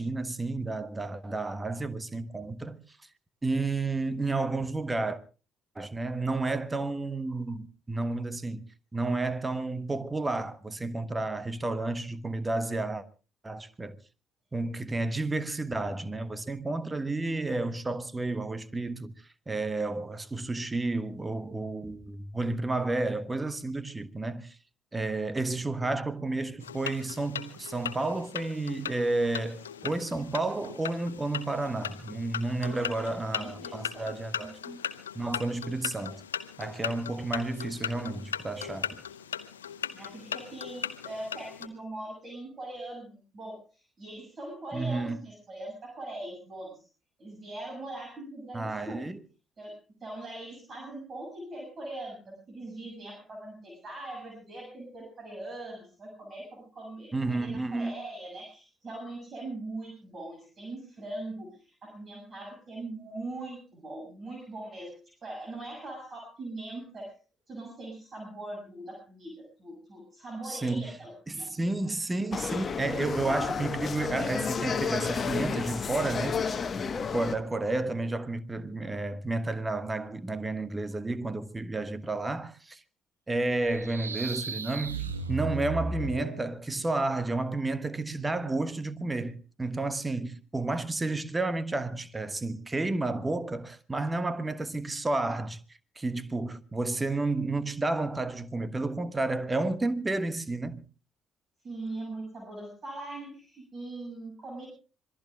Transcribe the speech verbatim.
China, assim, da, da, da Ásia, você encontra, e em alguns lugares, né? Não é tão, não, assim, não é tão popular você encontrar restaurantes de comida asiática com que tenha diversidade, né? Você encontra ali é, o chop suey, o arroz frito, é, o, o sushi, o, o, o rolinho primavera, coisas assim do tipo, né? É, esse churrasco eu comi, acho que foi em São, São Paulo, foi é, ou em São Paulo ou no, ou no Paraná. Não, não lembro agora a, a cidade exata. Não, foi no Espírito Santo. Aqui é um pouco mais difícil realmente para achar. Acredita que é, perto onde eu moro tem um coreano bom. E eles são coreanos, Uhum. mesmo, coreanos da Coreia, todos. Eles vieram morar aqui no Rio Grande do Sul. Aí, Então, então aí eles fazem um ponto inteiro coreano. Tanto que eles dizem a propaganda deles, ah, é brasileiro tempero coreano, você vai comer como comer comer uhum, na uhum. Coreia, né? Realmente é muito bom. Eles têm um frango apimentado que é muito bom, muito bom mesmo. Tipo, é- não é aquela só pimenta, tu não sente o sabor do- da comida, tu, tu Sim, saboreia aquela pimenta. sim, sim, sim. É, eu, eu acho incrível é, esse tempero, essa pimenta de fora, né? Co- Da Coreia também já comi é, pimenta ali na, na, na Guiana Inglesa ali, quando eu fui viajei para lá. É, Guiana Inglesa, Suriname, não é uma pimenta que só arde, é uma pimenta que te dá gosto de comer. Então, assim, por mais que seja extremamente arde, é, assim, queima a boca, mas não é uma pimenta assim que só arde, que, tipo, você não, não te dá vontade de comer. Pelo contrário, é um tempero em si, né? Sim, é muito saboroso. Falar em, em comida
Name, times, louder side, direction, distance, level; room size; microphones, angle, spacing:
voice 1, 0.0-2.8 3.4-5.2 5.7-8.6 8.9-13.0 13.4-14.0 14.5-19.1 19.5-24.6 24.9-34.6 35.1-36.2 36.6-39.0 44.7-45.2 48.5-49.2 57.1-57.9 70.5-70.9 71.3-76.4 76.8-82.8 83.3-95.6 96.0-100.8, right 2 dB, 20° right, 1.2 m, -31 dB
sound 1, 26.6-41.7, left 8 dB, 80° left, 0.7 m, -38 dB
voice 2, 32.6-34.1 34.4-34.8 39.9-46.8 47.2-49.0 49.6-67.1 67.5-71.5 101.6-104.7, right 2 dB, 40° right, 7.4 m, -41 dB
sound 2, 72.3-77.3, left 6 dB, 40° left, 1.2 m, -31 dB
sound 3, 83.6-86.5, right 3 dB, 85° right, 1.2 m, -35 dB
26.0 x 20.5 x 2.4 m
figure-of-eight pair, 45°, 0 cm